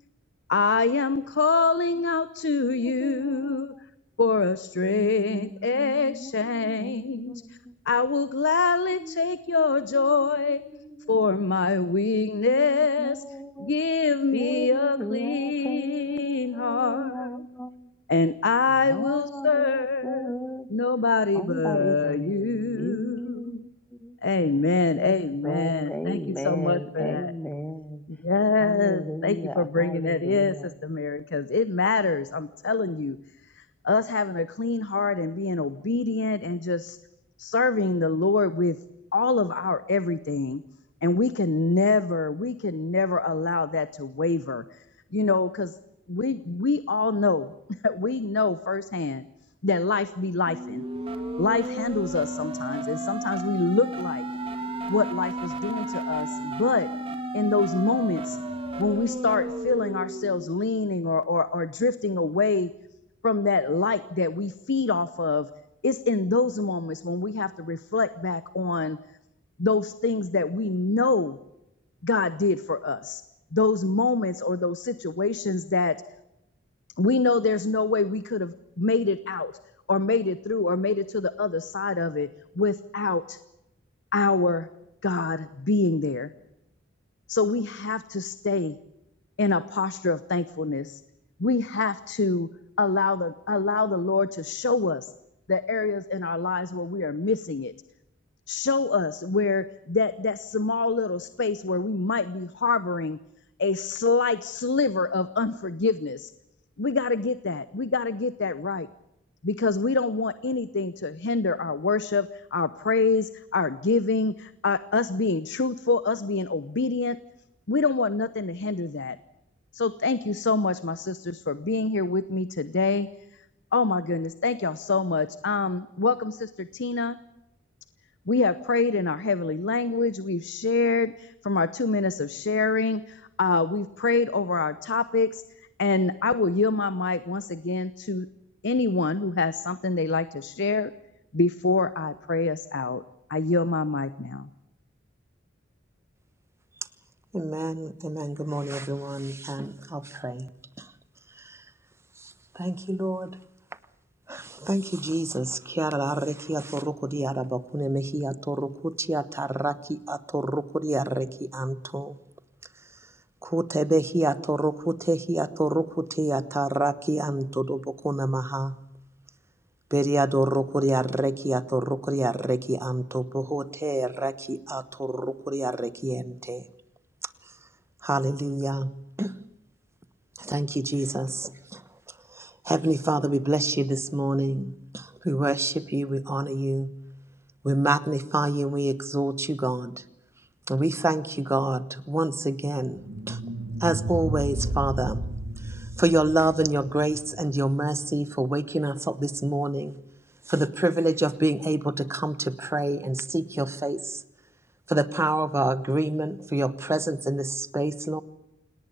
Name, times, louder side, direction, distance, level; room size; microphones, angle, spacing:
voice 1, 0.5-3.7 4.2-7.4 7.9-10.6 11.1-13.2 13.6-17.4 18.1-20.3 20.7-23.7 24.2-27.3 28.1-33.2 33.6-37.0 37.4-38.8 39.1-40.6 41.0-44.6 45.1-45.7 46.1-47.5 47.8-49.3 49.6-50.8 51.4-54.2 54.9-56.9 57.3-58.4 58.8-62.7 63.2-65.5 65.8-69.0 69.6-71.4 72.0-73.2 73.5-76.0 77.0-79.5 79.9-82.3 82.5-83.4 84.1-84.7 85.0-86.3 87.3-88.8 89.4-91.0 91.4-92.5 92.8-95.1 95.5-97.7 98.5-103.2 103.6-106.3 106.8-108.9 109.4-117.2 117.7-119.2 119.7-123.1 123.7-127.2 128.3-135.4 135.8-138.3 138.6-140.9 141.3-143.0 143.3-144.5, left 4 dB, 65° left, 0.9 m, -25 dB
voice 2, 2.7-3.9 4.8-7.7 8.9-9.2 9.5-9.7 9.9-11.3 12.5-13.7 14.3-17.9 18.8-20.7 21.3-24.2 24.9-28.0 28.6-30.7, equal, 10° left, 1.4 m, -36 dB
sound 1, 50.5-60.5, right 1 dB, 30° right, 2.6 m, -33 dB
voice 3, 147.3-150.5 150.8-150.9 151.4-151.6 152.2-153.4 154.3-162.2 163.4-168.8 169.9-176.6 178.0-179.3 180.4-181.8 182.3-187.0 187.6-190.0 190.7-193.0 193.3-193.4 193.8-195.2 195.6-200.0 200.5-204.2 204.9-208.2, right 1 dB, 15° right, 1.2 m, -27 dB
sound 2, 192.8-197.9, right 1 dB, 80° right, 1.5 m, -33 dB
28.0 x 18.5 x 8.4 m
head